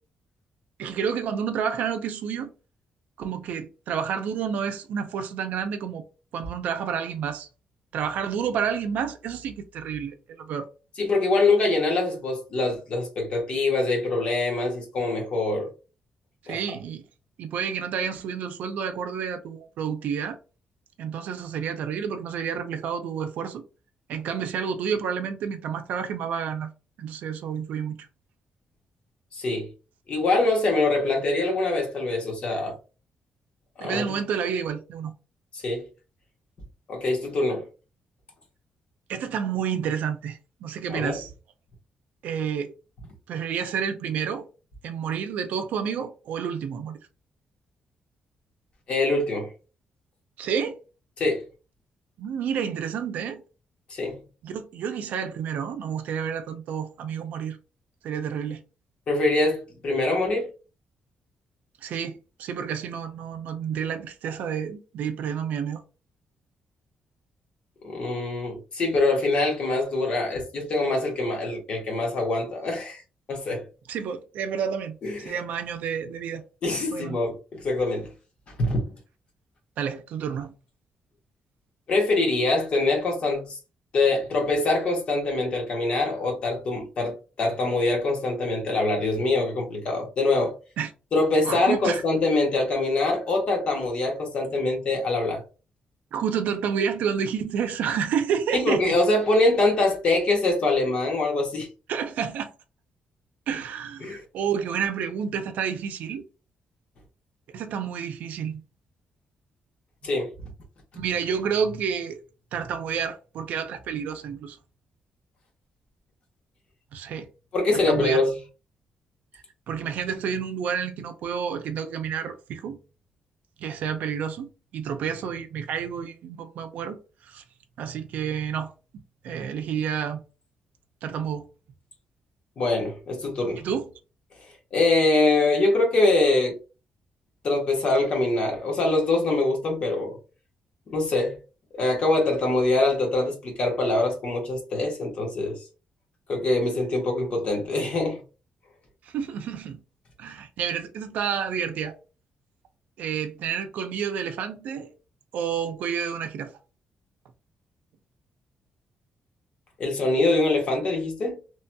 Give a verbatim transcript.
Es que creo que cuando uno trabaja en algo que es suyo, como que trabajar duro no es un esfuerzo tan grande como cuando uno trabaja para alguien más. Trabajar duro para alguien más, eso sí que es terrible, es lo peor. Sí, porque igual nunca llenar las, expos- las, las expectativas, y hay problemas, y es como mejor. Sí, Ajá. y, y puede que no te vayan subiendo el sueldo de acuerdo a tu productividad. Entonces eso sería terrible porque no se vería reflejado tu esfuerzo. En cambio, si es algo tuyo, probablemente mientras más trabajes, más vas a ganar. Entonces eso influye mucho. Sí. Igual, no sé, me lo replantearía alguna vez, tal vez, o sea, Depende del ah, momento de la vida igual, de uno. sí. Ok, es tu turno. Esta está muy interesante. No sé qué A ver. opinas. Eh, ¿Preferirías ser el primero en morir de todos tus amigos o el último en morir? El último. ¿Sí? Sí, Mira, interesante, ¿eh? sí. Yo, yo quizá el primero, ¿no? No me gustaría ver a tantos amigos morir. Sería terrible. ¿Preferirías primero morir? Sí, sí, porque así no, no, no tendría la tristeza de, de ir perdiendo a mi amigo. Mm, sí, pero al final el que más dura, es, yo tengo más el que más, el, el que más aguanta. No sé. Sí, pues, es verdad también. Sería más años de, de vida, Sí, obviamente. mo- exactamente. Dale, tu turno. ¿Preferirías tener constantes, tropezar constantemente al caminar o tartum- tar- tartamudear constantemente al hablar? Dios mío, qué complicado. De nuevo, tropezar Justo, constantemente al caminar o tartamudear constantemente al hablar. justo tartamudeaste cuando dijiste eso. Sí, porque, o sea, ponen tantas T, ¿qué es esto, alemán o algo así? Oh, qué buena pregunta. Esta está difícil. Esta está muy difícil. Sí, Mira, yo creo que tartamudear, porque la otra es peligrosa incluso. No sé, ¿por qué sería tartamudear. peligroso? Porque imagínate, estoy en un lugar en el que no puedo, el que tengo que caminar fijo, que sea peligroso, y tropezo y me caigo y mu- me muero. Así que no, eh, elegiría tartamudo. Bueno, es tu ¿Y turno. tú? Eh, yo creo que tropezar al caminar, o sea, los dos no me gustan, pero no sé. Eh, acabo de tartamudear al tratar de explicar palabras con muchas T's, entonces creo que me sentí un poco impotente. Ya, mira, esta está divertida. Eh, ¿tener colmillos de elefante o un cuello de una jirafa? ¿El sonido de un elefante, dijiste?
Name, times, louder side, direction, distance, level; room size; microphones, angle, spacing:
voice 1, 0.8-2.5 3.2-6.0 6.3-7.5 7.9-10.7 16.4-17.0 17.4-20.4 21.0-23.6 24.1-26.7 27.0-28.0 33.8-35.1 39.1-41.3 42.2-42.7 43.3-44.5 44.8-47.0 50.4-50.8 52.2-53.4 54.4-57.6 58.0-58.6 61.8-65.8 73.9-76.4 76.9-77.2 79.8-80.5 90.8-90.9 91.4-92.0 96.1-99.0 101.9-102.5 103.5-106.2 107.5-108.6 110.0-110.1 110.9-112.2 112.5-114.6 116.9-117.3 117.7-118.2 119.7-122.8 123.6-127.4 127.8-128.7 129.2-130.2 131.0-131.4 133.5-133.8 149.0-149.8 150.2-151.9 153.0-154.9 155.3-156.5, right 7 dB, 75° right, 0.5 m, -30 dB
voice 2, 11.0-15.7 16.5-16.6 29.3-29.7 30.1-32.8 33.8-34.0 35.6-35.8 36.9-37.6 40.9-41.2 48.9-49.5 51.2-51.4 53.9-54.2 59.1-60.5 67.8-73.0 73.3-73.6 75.0-75.3 76.6-78.1 78.6-78.8 81.9-83.6 83.9-90.5 91.1-95.4 98.5-101.7 104.0-104.2 110.0-110.3 117.5-118.3 132.6-133.6 134.7-136.6 137.4-140.2 140.9-141.4 141.7-145.6 146.3-148.2 159.8-161.4, left 2 dB, 45° left, 1.2 m, -24 dB
3.0 x 2.8 x 2.2 m
cardioid pair, 175°, 3 cm